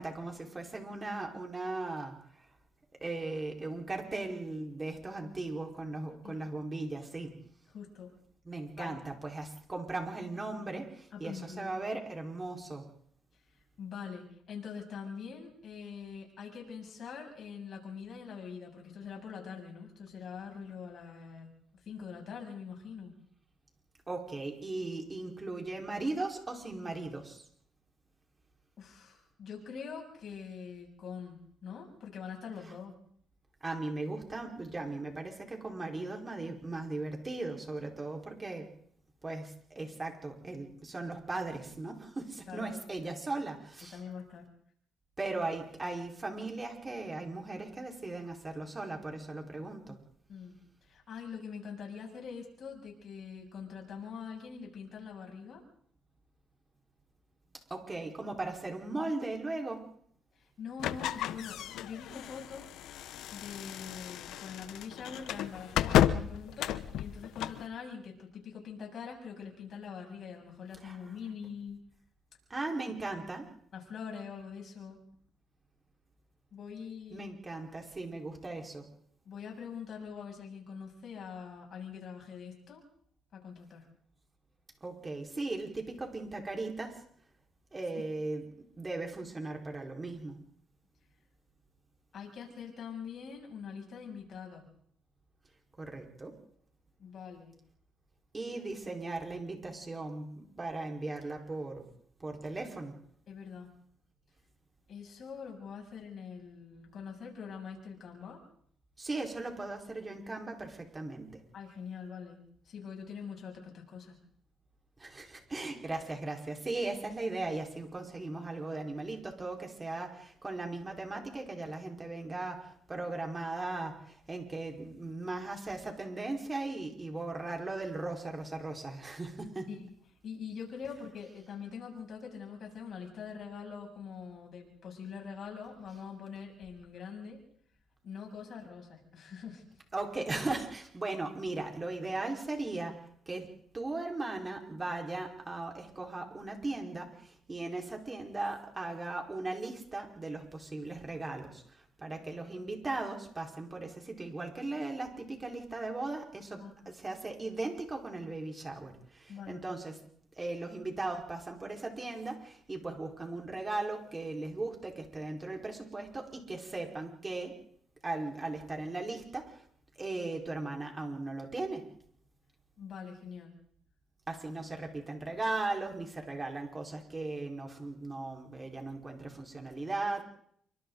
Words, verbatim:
como si fuesen una, una, eh, un cartel de estos antiguos con, los, con las bombillas, sí. Justo. Me encanta, pues compramos el nombre y eso se va a ver hermoso. Vale, entonces también eh, hay que pensar en la comida y en la bebida, porque esto será por la tarde, ¿no? Esto será rollo a las cinco de la tarde, me imagino. Ok, ¿y incluye maridos o sin maridos? Uf, yo creo que con, ¿no? Porque van a estar los dos. A mí me gusta, ya a mí me parece que con marido es más, más divertido, sobre todo porque, pues, exacto, el, son los padres, ¿no? O sea, claro. No es ella sola. Yo también voy a estar. Pero hay, hay familias que, hay mujeres que deciden hacerlo sola, por eso lo pregunto. Mm. Ay, lo que me encantaría hacer es esto de que contratamos a alguien y le pintan la barriga. Ok, como para hacer un molde luego. No, no, bueno, yo he visto fotos de con la baby shower, la embarazada, y entonces contratan a alguien que es tu típico pintacaras, pero que les pintan la barriga y a lo mejor le hacen un mini. Ah, me encanta. Unas flores o algo de eso. Voy. Me encanta, sí, me gusta eso. Voy a preguntar luego a ver si alguien conoce a alguien que trabaje de esto para contratar. Ok, sí, el típico pintacaritas eh, sí. Debe funcionar para lo mismo. Hay que hacer también una lista de invitados. Correcto. Vale. Y diseñar la invitación para enviarla por, por teléfono. Es verdad. Eso lo puedo hacer en el... ¿Conocer el programa este, el Canva? Sí, eso lo puedo hacer yo en Canva perfectamente. Ay, genial, vale. Sí, porque tú tienes mucho arte para estas cosas. Gracias, gracias. Sí, esa es la idea y así conseguimos algo de animalitos, todo que sea con la misma temática y que ya la gente venga programada en que más hacia esa tendencia y, y borrarlo del rosa, rosa, rosa. Sí. Y, y yo creo, porque también tengo apuntado que tenemos que hacer una lista de regalos, como de posibles regalos, vamos a poner en grande. No cosas rosas. Ok, bueno, mira, lo ideal sería que tu hermana vaya a escoja una tienda y en esa tienda haga una lista de los posibles regalos para que los invitados pasen por ese sitio. Igual que la típica lista de bodas, eso se hace idéntico con el baby shower. Vale. Entonces, eh, los invitados pasan por esa tienda y pues buscan un regalo que les guste, que esté dentro del presupuesto y que sepan que Al, al estar en la lista, eh, tu hermana aún no lo tiene. Vale, genial. Así no se repiten regalos, ni se regalan cosas que no, no, ella no encuentre funcionalidad.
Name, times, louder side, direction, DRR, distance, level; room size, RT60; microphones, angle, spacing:
voice 1, 0.0-2.2 3.0-7.3 8.4-12.9 24.1-27.4 33.6-38.7 39.2-44.0 45.2-50.0 57.7-59.8 70.8-71.0 72.5-73.5 77.1-78.8 84.8-86.9 87.7-88.4 88.8-90.4 95.8-96.3 98.3-101.9 102.2-102.9 109.0-111.3 115.0-129.7 139.9-143.0 143.3-143.5 143.7-151.6 152.0-160.0 160.4-167.5 168.0-169.4 170.0-171.8 174.3-180.2, right 2 dB, 25° right, 2 dB, 4.8 m, -38 dB
voice 2, 7.7-8.1 8.8-8.9 11.1-11.8 13.8-21.5 21.8-23.1 28.8-33.0 42.5-43.0 43.9-44.5 50.3-50.6 50.9-55.6 60.4-62.7 63.3-66.7 67.0-71.8 73.7-75.0 76.5-77.3 79.3-82.8 83.3-83.8 92.1-94.7 97.0-97.6 103.3-103.7 104.9-108.4 111.5-114.2 129.7-129.9 130.2-137.4 138.0-139.6 156.6-156.9 159.3-159.7 172.8-173.5, left 6 dB, 60° left, 0 dB, 7.6 m, -44 dB
sound 1, 60.8-67.7, left 11 dB, 85° left, 0.9 m, -32 dB
28.0 x 25.0 x 4.0 m, 0.64 s
cardioid pair, 90°, 0 cm